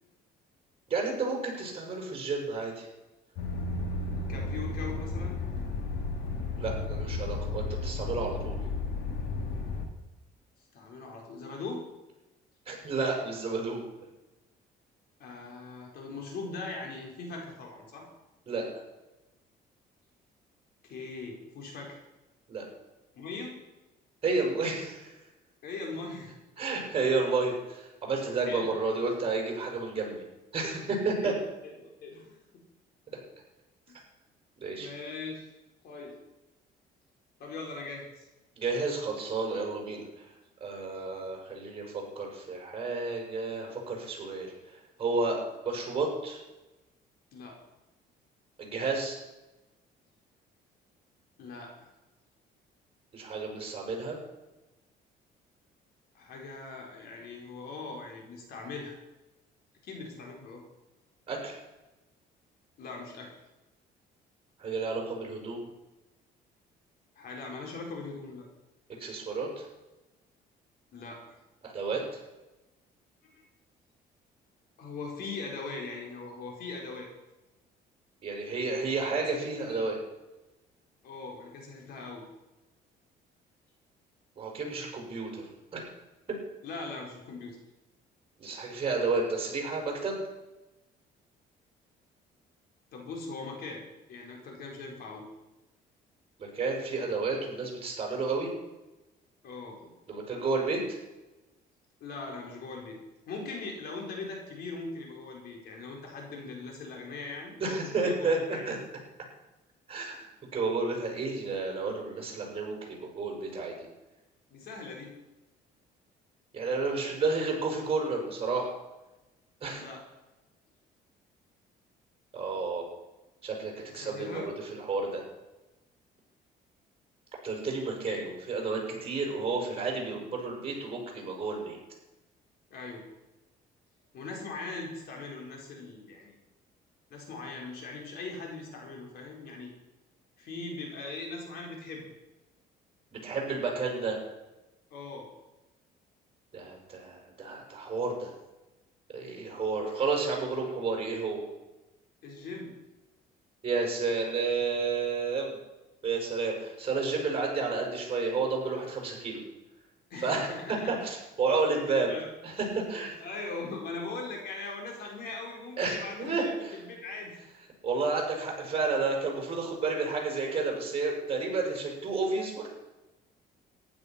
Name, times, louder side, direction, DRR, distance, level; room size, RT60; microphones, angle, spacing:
voice 1, 0.9-2.9 6.6-8.6 12.7-13.8 18.5-18.7 22.5-22.6 24.2-25.1 26.6-30.2 30.5-31.3 33.1-33.2 34.6-34.9 38.6-40.0 40.6-44.5 45.0-46.4 48.6-49.2 53.1-54.2 61.3-61.5 64.6-65.7 69.0-69.7 71.6-72.2 78.2-80.0 84.4-85.4 85.7-85.8 88.4-90.2 96.4-98.5 100.1-101.0 107.6-108.8 109.9-110.3 110.5-113.7 116.5-118.7 119.6-119.8 122.3-122.9 123.4-125.2 127.4-131.8 143.1-144.2 146.5-148.3 149.1-151.4 153.6-155.6 156.0-159.4 160.2-160.5 160.9-162.1 162.4-163.2 165.8-166.7 167.8-172.7, right 3 dB, 35° right, 0 dB, 6.2 m, -31 dB
sound 1, 3.4-9.9, left 3 dB, 80° left, 2.8 m, -33 dB
voice 2, 4.3-5.4 10.7-11.8 15.2-18.1 20.8-22.0 23.1-23.6 25.6-26.3 28.4-28.7 31.1-31.4 31.6-32.4 34.7-35.5 35.8-36.1 37.4-38.3 47.3-47.6 51.4-51.9 56.1-59.0 59.8-60.6 62.8-63.3 67.1-68.5 70.9-71.4 73.3-73.4 74.8-77.1 79.1-79.9 81.0-82.2 86.6-87.6 92.9-93.8 94.1-95.3 99.4-99.9 102.0-103.0 103.3-108.6 114.5-115.1 119.7-120.0 123.9-124.5 128.0-128.3 132.7-133.1 134.1-136.3 137.1-139.7 140.4-142.1 144.9-145.3 152.2-152.7 160.1-160.9 161.8-162.3 162.8-167.4, left 3 dB, 65° left, 0 dB, 4.7 m, -40 dB
15.0 x 11.0 x 6.0 m, 1.0 s
cardioid pair, 110°, 17 cm